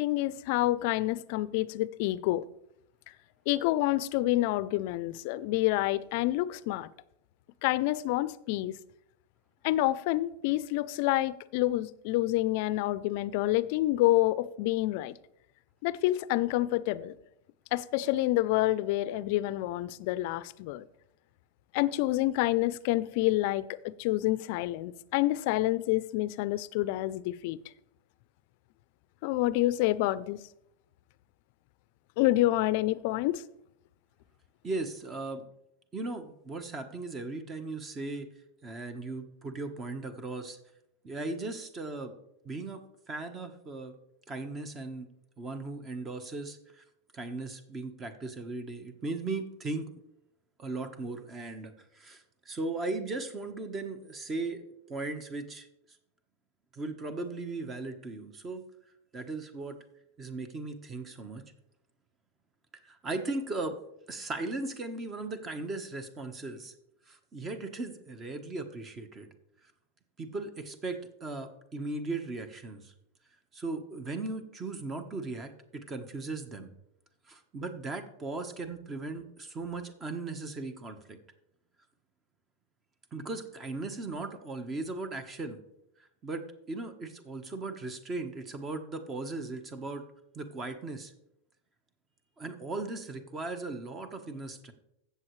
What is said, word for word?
Thing is how kindness competes with ego. Ego wants to win arguments, be right, and look smart. Kindness wants peace. And often, peace looks like lose, losing an argument or letting go of being right. That feels uncomfortable, especially in the world where everyone wants the last word. And choosing kindness can feel like choosing silence, and silence is misunderstood as defeat. Uh, What do you say about this? Would you add any points? Yes, uh, you know what's happening is every time you say and you put your point across, yeah, I just uh, being a fan of uh, kindness and one who endorses kindness being practiced every day. It makes me think a lot more, and so I just want to then say points which will probably be valid to you. So that is what is making me think so much. I think uh, silence can be one of the kindest responses, yet it is rarely appreciated. People expect uh, immediate reactions. So when you choose not to react, it confuses them. But that pause can prevent so much unnecessary conflict. Because kindness is not always about action, but you know, it's also about restraint, it's about the pauses, it's about the quietness. And all this requires a lot of inner strength.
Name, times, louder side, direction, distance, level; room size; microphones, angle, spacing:
voice 1, 0.0-2.4 3.5-6.9 7.6-8.7 9.6-15.2 15.8-17.1 17.7-20.8 21.7-27.6 29.2-30.4 32.2-33.4, left 16 dB, 60° left, 0.4 m, -28 dB
voice 2, 34.6-35.4 35.9-38.3 38.6-40.6 41.0-42.1 42.4-43.9 44.3-45.1 45.4-46.8 47.1-49.9 50.6-55.7 56.7-58.6 59.1-59.8 60.2-61.4 62.7-63.8 64.1-66.7 67.1-69.3 69.6-69.7 70.2-72.9 73.5-76.7 77.3-81.2 83.1-85.6 86.0-90.0 90.3-91.1 92.4-94.7, right 3 dB, 25° right, 1.2 m, -37 dB
15.5 x 6.9 x 3.2 m
hypercardioid pair, 105°, 0 cm